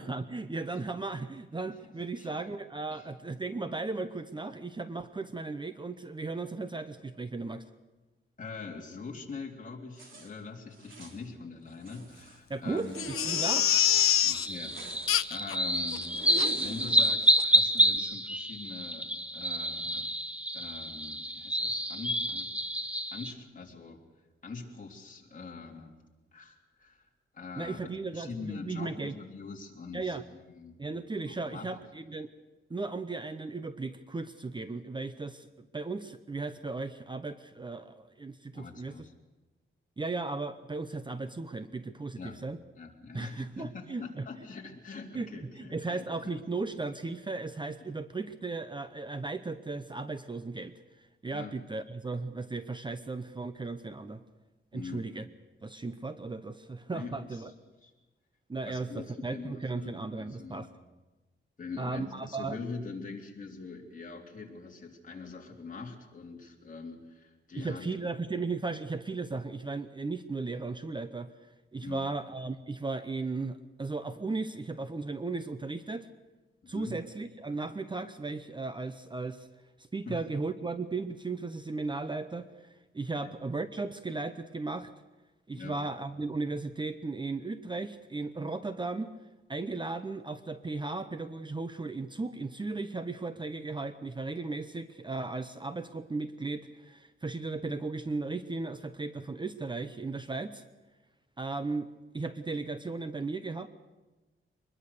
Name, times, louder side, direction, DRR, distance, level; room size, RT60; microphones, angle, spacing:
voice 1, 0.0-7.6 12.5-12.9 13.2-13.7 27.6-29.2 29.9-30.2 30.8-32.3 32.7-38.9 40.0-42.6 43.1-44.3 45.1-54.2 54.7-55.3 55.6-57.5 58.5-60.7 61.8-62.6 67.6-76.1 76.7-79.5 79.8-84.9 85.5-89.1 89.5-100.6 101.4-101.9 102.1-103.7, right 3 dB, 20° right, 11 dB, 0.8 m, -36 dB
voice 2, 1.8-2.3 2.9-3.0 8.4-13.1 14.2-15.0 15.3-16.2 16.5-19.1 19.3-20.1 20.5-22.5 23.1-24.0 24.4-26.0 26.3-27.1 27.3-30.7 31.3-31.7 38.5-39.1 42.1-42.4 42.8-46.3 51.3-51.5 54.7-55.0 56.9-57.5 57.8-57.9 58.6-60.7 61.6-67.9 71.8-72.1 76.6-77.0 80.0-80.2 83.2-83.3 85.5-85.8, left 4 dB, 40° left, 1 dB, 3.3 m, -43 dB
Zipper (clothing), 10.0-10.3 10.7-11.2 11.7-12.4 12.7-13.6 14.3-15.2 16.0-17.0, right 3 dB, 65° right, 3.6 m, -44 dB
Crying sobbing, 13.0-14.5 15.1-15.5 15.9-16.0 16.4-16.5 17.0-17.1 17.4-17.5, left 10 dB, 90° left, 0.7 m, -26 dB
sound 1, 13.7-23.3, equal, 5° right, 1.2 m, -29 dB
24.0 x 21.5 x 6.7 m, 1.2 s
wide cardioid pair, 130°, 21 cm